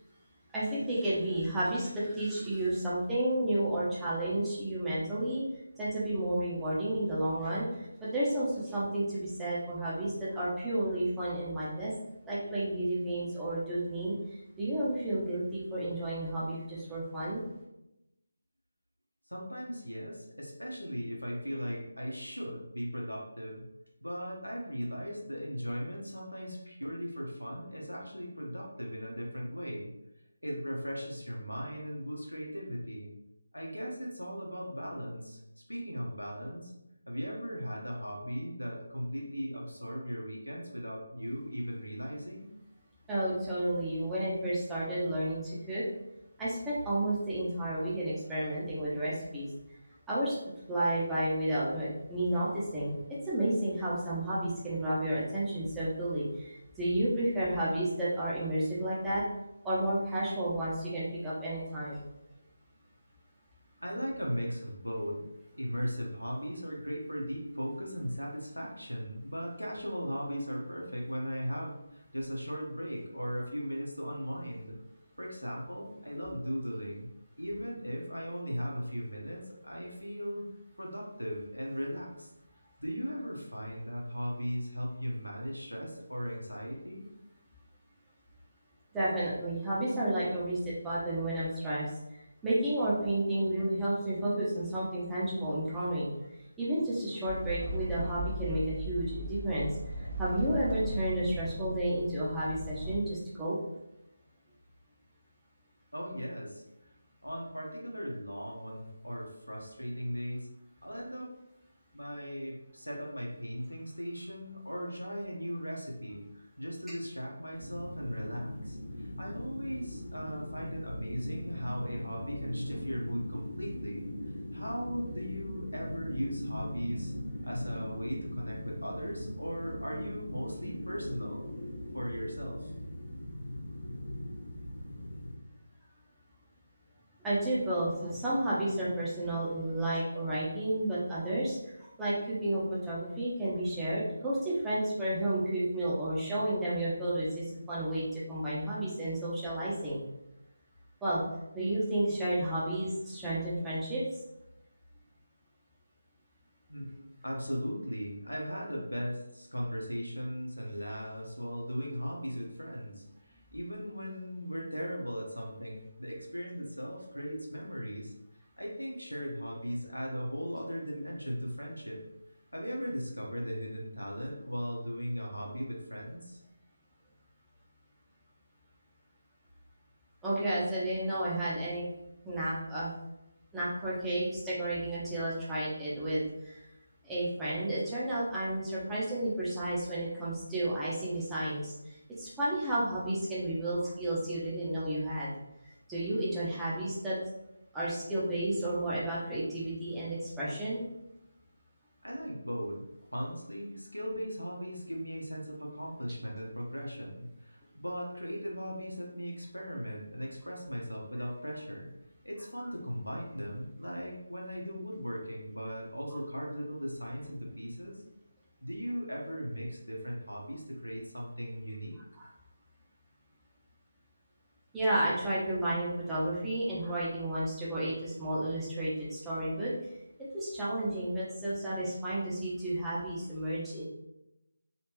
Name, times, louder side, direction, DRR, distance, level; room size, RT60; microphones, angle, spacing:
voice 1, 0.5-5.4 5.8-11.9 12.3-17.4 43.1-45.8 46.4-49.5 50.1-50.4 50.7-53.0 53.2-59.2 59.6-62.0 88.9-91.9 92.4-96.1 96.6-99.7 100.2-103.6 125.0-125.1 137.2-150.0 151.0-151.2 151.5-154.0 180.2-181.8 182.2-182.9 183.5-186.6 187.0-195.3 195.9-197.1 197.7-200.8 222.2-222.3 224.7-229.9 230.3-233.8, right 1 dB, 5° right, -9 dB, 0.9 m, -31 dB
voice 2, 19.3-23.6 24.0-29.9 30.4-33.1 33.5-35.4 35.7-36.7 37.1-42.5 63.8-65.3 65.5-74.8 75.2-77.1 77.4-80.5 80.8-82.3 82.8-87.0 105.9-106.6 107.2-110.5 110.8-111.3 111.9-124.1 124.5-127.1 127.4-131.5 131.9-132.7 156.7-168.1 168.6-172.0 172.5-176.4 202.0-202.8 203.1-211.9 212.2-218.0 218.6-222.0, equal, 90° left, -2 dB, 1.0 m, -38 dB
sound 1, 97.3-103.0, right 1 dB, 35° right, 0.8 m, -37 dB
sound 2, 117.5-135.4, left 1 dB, 60° left, 1.2 m, -40 dB
3.4 x 3.0 x 3.1 m, 0.89 s
figure-of-eight pair, 155°, 0 cm